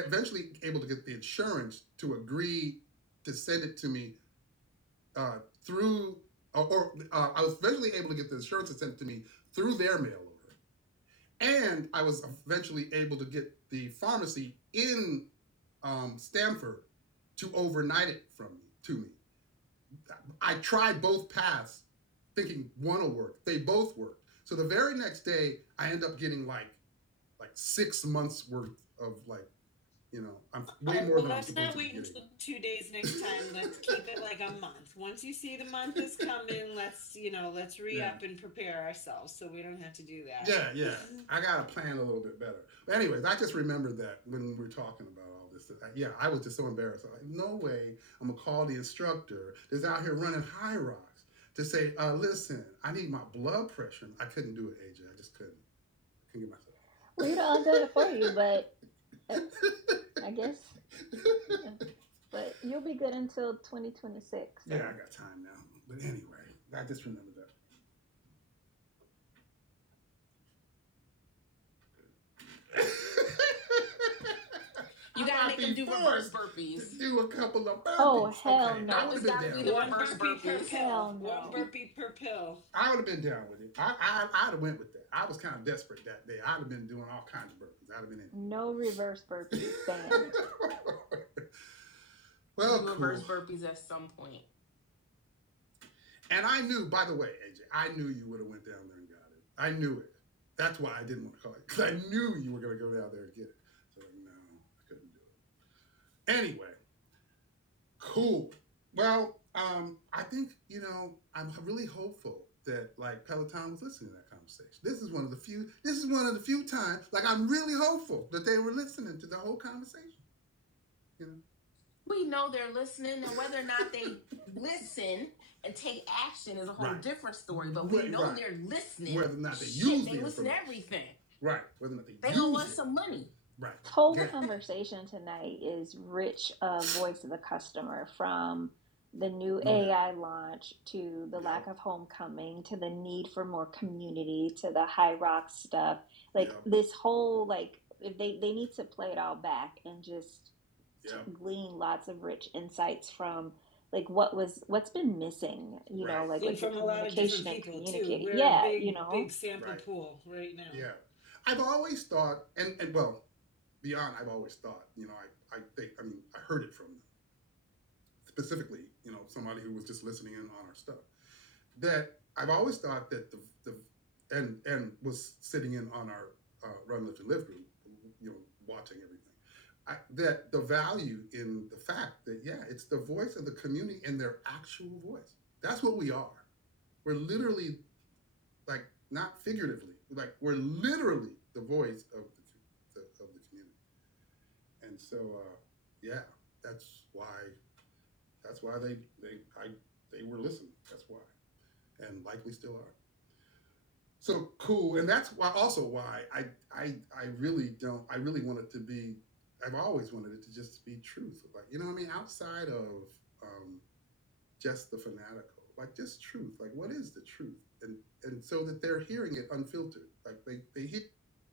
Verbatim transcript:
Eventually able to get the insurance to agree to send it to me uh, through, or, or uh, I was eventually able to get the insurance to send it to me through their mail order. And I was eventually able to get the pharmacy in um, Stamford to overnight it from me, to me. I tried both paths thinking one will work. They both worked. So the very next day, I end up getting like, like six months worth of like, you know, I'm way more well, than I'm supposed to be. Let's not wait until two days next time. Let's keep it like a month. Once you see the month is coming, let's, you know, let's re-up yeah. and prepare ourselves so we don't have to do that. Yeah, yeah. I got to plan a little bit better. But anyways, I just remembered that when we were talking about all this. Yeah, I was just so embarrassed. I'm like, no way I'm going to call the instructor that's out here running High Rocks to say, uh, listen, I need my blood pressure. I couldn't do it, A J. I just couldn't. I couldn't get myself. We'd all do it for you, but I guess. But you'll be good until twenty twenty-six. So. Yeah, I got time now. But anyway, I just remembered that. You gotta make them do reverse burpees. Do a couple of burpees. Oh, hell okay. no. I would have been down. Do one burpee burpees. per pill. Hell no. One burpee per pill. I would have been down with it. I, I, I'd have went with that. I was kind of desperate that day. I'd have been doing all kinds of burpees. I'd have been in. No reverse burpees banned. Well, cool. Reverse burpees at some point. And I knew, by the way, A J, I knew you would have went down there and got it. I knew it. That's why I didn't want to call it, because I knew you were going to go down there and get it. So no, I couldn't do it. Anyway, cool. Well, um, I think, you know, I'm really hopeful that like Peloton was listening to that conversation. This is one of the few, this is one of the few times, like I'm really hopeful that they were listening to the whole conversation. You know? We know they're listening, and whether or not they listen and take action is a whole right. different story, but we right, know right. they're listening. Whether or not they Shit, use they the listen to everything. Right. Whether or not they, they use owe us it. some money. Right. Whole yeah. conversation tonight is rich of voice of the customer, from the new yeah. A I launch to the yeah. lack of homecoming to the need for more community to the High Rock stuff. Like yeah. this whole, like, if they, they need to play it all back and just yeah. glean lots of rich insights from like what was what's been missing, you right. know, like with from the communication and communicating. We're yeah, a big, you know, big sample right. pool right now. Yeah, I've always thought, and, and well, beyond, I've always thought, you know, I I think I mean I heard it from them. Specifically, you know, somebody who was just listening in on our stuff, that I've always thought that the, the and and was sitting in on our uh, Run, Lift, and Live group, you know, watching everything, I, that the value in the fact that, yeah, it's the voice of the community in their actual voice. That's what we are. We're literally, like, not figuratively, like, we're literally the voice of the, the of the community. And so, uh, yeah, that's why... That's why they they I they were listening. That's why, and likely still are. So cool, and that's why also why I I I really don't I really want it to be. I've always wanted it to just be truth. Like, you know what I mean? Outside of um, just the fanatical, like just truth. Like, what is the truth? And and so that they're hearing it unfiltered. Like they they hit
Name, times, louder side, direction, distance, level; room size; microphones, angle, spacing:
voice 1, 0.0-2.8 3.2-4.1 5.1-6.2 6.5-10.4 11.4-15.2 15.8-16.8 17.4-19.1 20.1-21.8 22.4-24.1 24.5-26.7 27.4-28.7 29.0-29.4 30.1-32.1 33.0-34.3 35.9-36.3 37.9-38.2 40.4-51.1 51.6-55.6 56.3-56.6 57.2-58.3 59.3-60.0 60.4-60.5 60.9-61.9 62.3-62.7 64.7-67.5 72.7-76.3 76.8-79.9 82.7-88.3 88.8-89.0 89.5-92.1 92.6-93.3 96.2-100.1 100.6-103.5 104.0-104.6 104.9-105.1 106.3-106.8 108.0-108.6 108.9-114.6 114.8-120.1 121.2-121.4 123.2-124.1 124.6-124.7 126.8-127.0 127.5-128.4 129.1-130.5 131.4-132.8 133.6-133.8 134.1-134.3 136.8-137.0 139.6-139.9 141.3-141.6 146.4-146.6 151.0-151.3 156.0-156.3 159.6-159.8 160.7-161.0 161.2-163.2 163.8-167.0 168.4-171.0 171.3-171.5 171.8-172.1 172.4-173.8 174.3-176.3 176.6-179.2 179.5-185.2 185.6-186.3 187.0-187.8 188.7-188.8 189.1-192.3 193.0-193.7 194.8-195.6 196.0-196.3 196.6-197.5 198.4-199.7 200.1-201.2 202.0-202.9 204.2-209.2 209.6-213.1 213.4-213.8 214.6-215.4 215.8-218.0 218.2-221.0, right 3 dB, 60° right, 1.0 m, -35 dB
voice 2, 30.9-40.5 40.8-41.2 79.6-82.6 156.4-160.9, left 3 dB, 30° left, 0.9 m, -38 dB
voice 3, 57.2-58.6 59.3-59.4 60.2-60.5 62.3-64.9 78.0-79.1 80.7-81.6 88.3-90.3 133.8-138.7 139.1-147.7 148.0-150.2 151.1-153.5 153.9-156.5 156.8-159.2, right 3 dB, 25° right, 0.6 m, -33 dB
voice 4, 75.1-77.0 78.8-80.8 81.6-81.7 92.6-94.4 122.1-124.2 124.5-129.3 129.5-131.1 132.2-133.3 134.1-134.3, left 3 dB, 65° left, 1.1 m, -36 dB
6.7 x 5.3 x 4.3 m
head